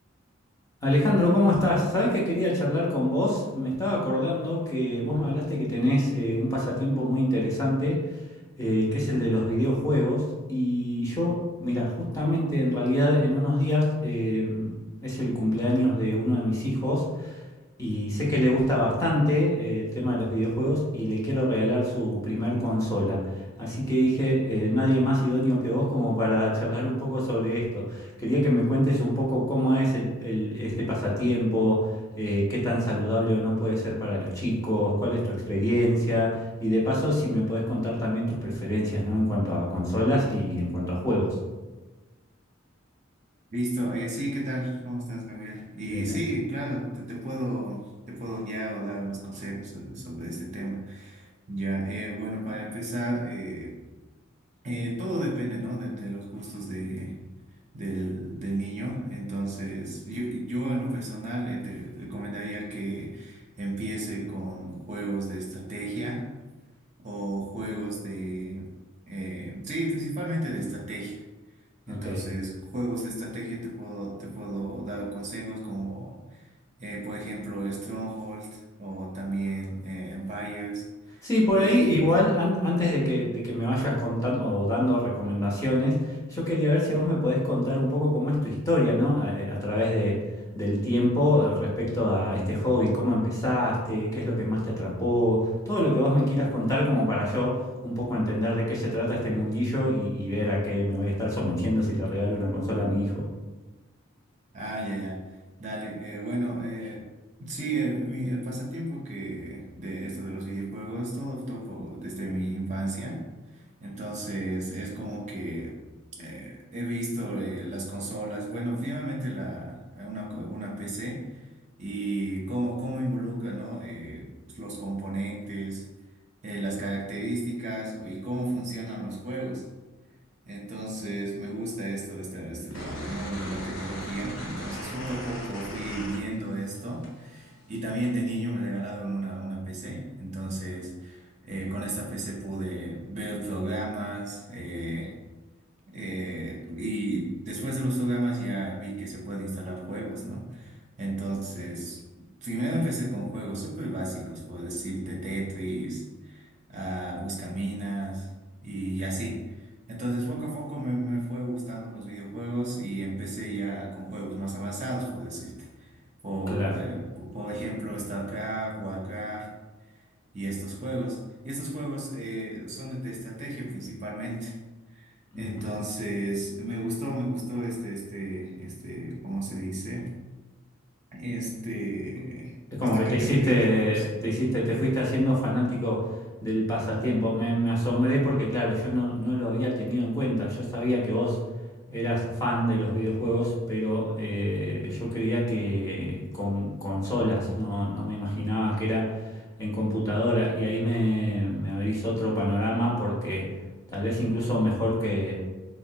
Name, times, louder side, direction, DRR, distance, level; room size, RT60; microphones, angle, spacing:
voice 1, 0.8-8.2 8.6-17.4 17.8-41.4 45.9-46.2 71.9-72.2 81.2-90.2 90.5-103.2 166.5-166.7 175.3-175.5 182.7-186.1 186.4-191.4 191.9-199.3 199.6-203.5 203.9-205.3, left 1 dB, 15° left, -5 dB, 0.7 m, -25 dB
voice 2, 43.5-53.7 54.6-57.2 57.7-66.3 67.0-68.7 69.1-71.2 71.9-76.5 76.8-78.5 78.8-81.2 81.5-82.0 86.9-87.0 104.5-105.2 105.6-107.0 107.4-113.3 113.8-115.7 116.2-121.3 121.8-125.8 126.4-129.6 130.5-145.1 145.9-152.0 152.4-158.3 158.6-159.4 159.9-165.9 166.2-169.5 170.3-171.2 171.4-174.5 174.9-175.0 175.3-180.1 181.1-182.5 182.8-184.0, right 1 dB, 35° right, -2 dB, 0.5 m, -33 dB
sound 1, 132.7-136.8 137.0-138.1, equal, 65° left, 0.9 m, -38 dB
3.6 x 2.1 x 2.7 m, 1.2 s
head